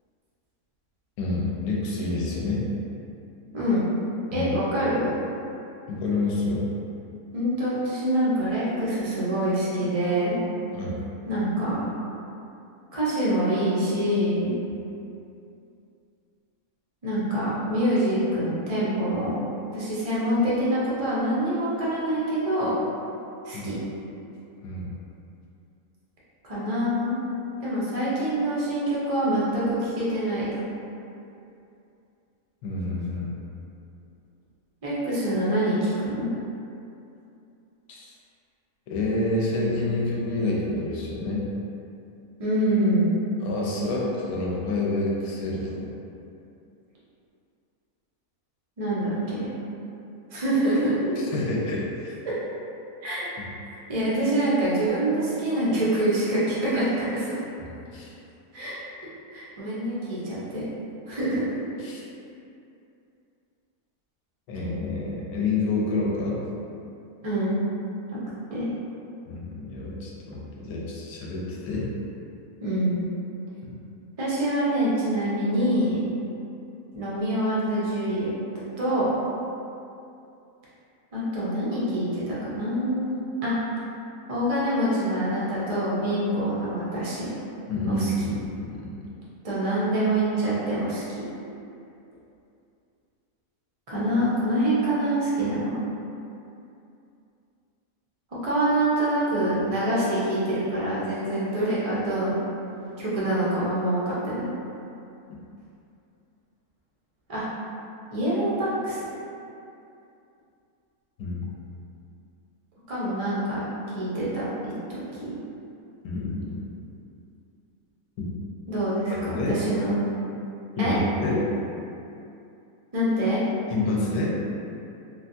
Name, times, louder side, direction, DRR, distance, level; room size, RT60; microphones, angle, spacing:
voice 1, 1.2-2.6 4.3-4.5 5.9-6.7 10.7-11.0 23.5-23.7 24.6-24.9 32.6-33.3 37.9-38.1 38.9-41.5 43.4-45.9 51.2-52.2 53.4-53.5 57.6-58.1 61.8-62.0 64.5-66.4 69.3-71.9 73.6-73.7 87.7-88.9 111.2-111.5 116.0-116.6 118.2-118.3 119.3-119.6 120.8-121.4 123.7-124.4, left 2 dB, 80° left, -4 dB, 1.1 m, -28 dB
voice 2, 4.3-5.1 7.3-10.4 11.3-11.9 12.9-14.5 17.0-19.4 19.7-22.7 23.4-23.8 26.4-27.2 27.6-30.6 34.8-36.3 42.4-43.1 48.8-49.5 50.3-51.1 53.0-53.3 53.6-57.4 58.5-58.7 59.3-60.6 61.1-61.6 67.2-67.6 68.1-68.2 68.5-68.7 72.6-73.1 74.2-76.0 76.9-78.3 78.8-79.1 81.1-83.5 84.3-87.4 87.8-88.1 89.4-91.3 93.9-95.8 98.4-102.4 103.0-104.5 107.3-107.4 108.1-109.0 112.9-113.7 113.9-115.4 118.7-119.9 120.8-121.0 122.9-123.4, right 1 dB, 60° right, -9 dB, 0.3 m, -25 dB
3.2 x 2.3 x 2.5 m, 2.7 s
omnidirectional pair, 1.6 m